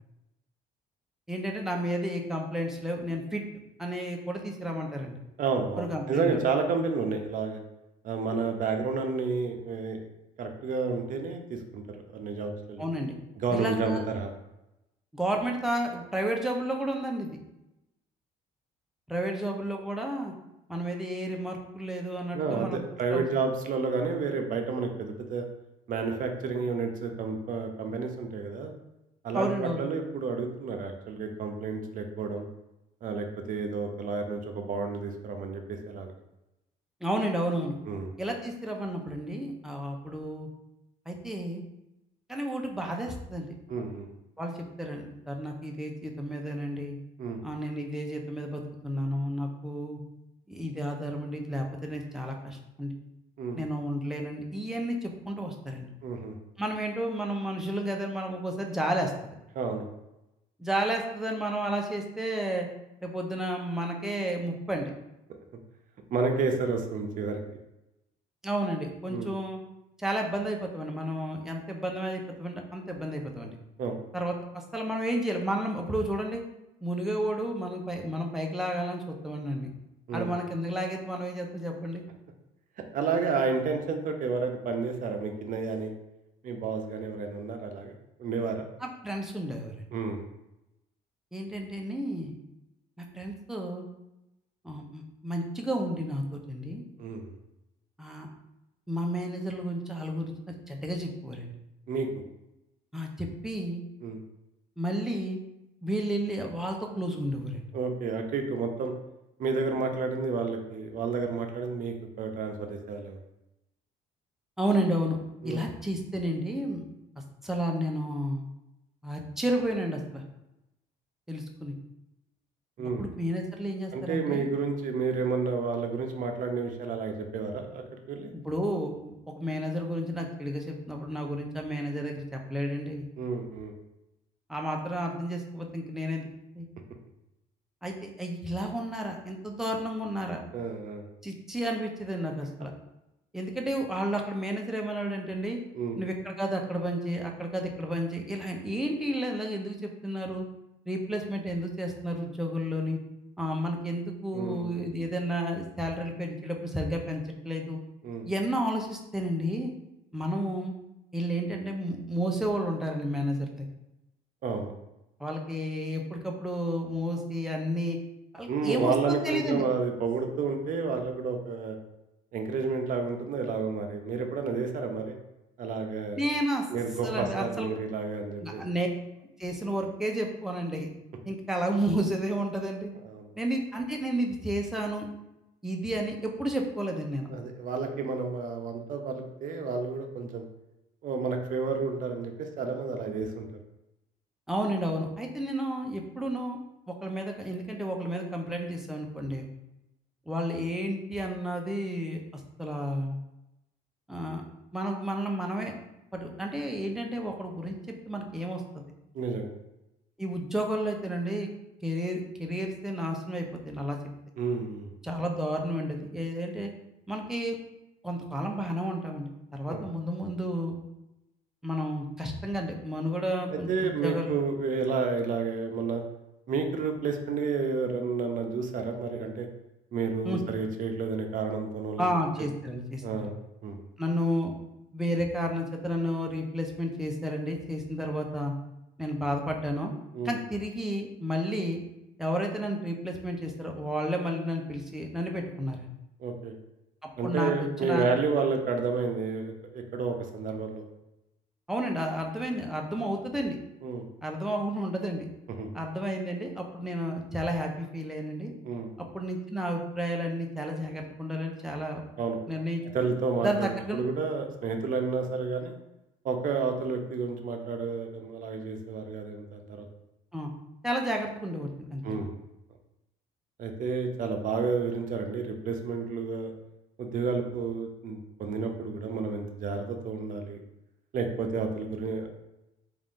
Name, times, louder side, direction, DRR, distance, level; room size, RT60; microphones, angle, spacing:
voice 1, 1.3-3.4 3.8-5.1 5.8-6.4 12.8-13.1 13.5-14.0 15.1-17.3 19.1-20.3 20.7-22.8 23.1-23.3 29.3-29.8 37.0-37.8 38.2-40.5 41.1-41.6 42.3-43.5 44.4-47.0 47.4-50.0 50.5-52.9 53.5-55.9 56.6-59.3 60.6-62.7 63.0-64.9 68.4-69.6 70.0-73.5 74.1-74.3 74.7-76.4 76.8-79.7 80.1-82.0 88.8-89.8 91.3-92.3 93.0-93.9 94.6-96.8 98.0-98.3 98.9-100.3 100.7-101.5 102.9-103.8 104.8-105.4 105.8-107.7 114.6-115.2 115.4-116.8 117.4-118.4 119.0-120.2 121.3-121.7 122.8-124.5 128.4-133.1 134.5-136.3 136.6-136.7 137.8-140.4 141.2-142.7 143.3-145.6 146.0-150.4 150.9-153.0 153.4-157.8 158.3-159.7 160.1-160.7 161.1-163.7 165.2-168.0 168.3-169.6 176.2-176.7 177.0-177.7 178.4-178.9 179.4-180.9 181.3-182.9 183.4-185.1 185.6-187.3 194.5-196.6 197.0-199.5 200.3-203.2 204.1-204.4 204.7-205.7 206.1-207.8 208.1-208.6 210.2-211.5 211.8-214.0 215.0-216.7 217.1-217.6 218.0-220.8 221.6-224.3 230.2-230.4 232.0-233.3 234.0-234.5 234.9-238.5 239.0-239.9 240.2-241.8 242.2-245.9 247.2-247.5 247.8-248.1 251.7-253.6 254.2-255.3 255.7-258.5 259.1-262.0 262.5-262.8 263.4-264.0 270.3-270.5 270.8-272.2, equal, 5° right, 0 dB, 0.6 m, -32 dB
voice 2, 5.4-7.6 8.0-10.0 10.4-12.8 13.4-14.3 22.3-25.5 25.9-28.7 29.2-32.5 33.0-36.1 37.8-38.1 43.7-44.1 47.2-47.4 53.4-53.6 56.0-56.3 59.6-59.9 66.1-67.4 69.1-69.3 73.8-74.0 80.1-80.3 82.9-85.9 86.4-87.9 88.2-88.6 89.9-90.2 97.0-97.4 101.9-102.2 104.0-104.2 107.7-108.9 109.4-113.2 115.4-115.6 122.8-123.1 123.9-128.3 133.2-133.7 140.5-141.0 145.7-146.0 154.3-154.7 158.0-158.3 164.4-164.7 168.5-171.8 172.3-175.1 175.6-176.2 176.7-178.6 183.0-183.3 187.3-190.4 191.0-193.5 209.1-209.5 214.4-214.9 219.7-219.8 223.5-226.0 226.5-229.5 229.9-232.1 233.0-233.3 233.6-233.8 240.1-240.4 246.2-246.5 247.2-250.8 253.8-254.1 255.6-255.7 258.6-258.9 262.2-262.4 262.9-265.8 266.2-269.9 272.0-272.3 273.6-276.5 277.0-280.6 281.1-282.3, right 4 dB, 55° right, 4 dB, 0.6 m, -31 dB
3.7 x 2.5 x 3.6 m, 0.89 s
cardioid pair, 110°, 17 cm